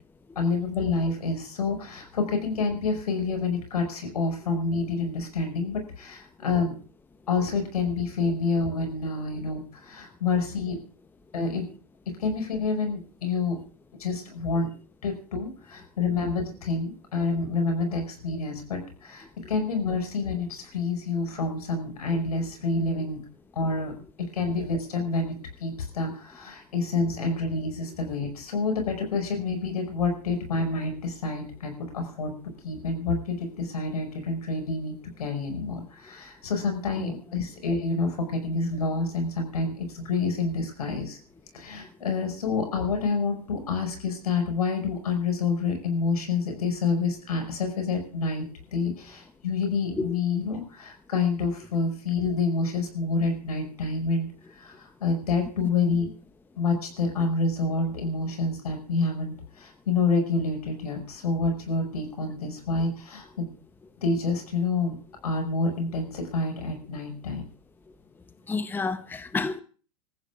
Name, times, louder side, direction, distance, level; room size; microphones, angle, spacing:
voice 1, 0.4-6.8 7.3-10.8 11.3-11.7 12.1-13.6 14.0-14.7 15.0-23.2 23.5-23.9 24.2-41.2 41.5-48.5 48.7-56.1 56.6-63.5 64.0-65.0 65.2-67.4, left 4 dB, 85° left, 5.4 m, -28 dB
voice 2, 68.5-69.6, left 4 dB, 10° left, 0.8 m, -30 dB
27.5 x 14.5 x 2.5 m
hypercardioid pair, 110°, 19 cm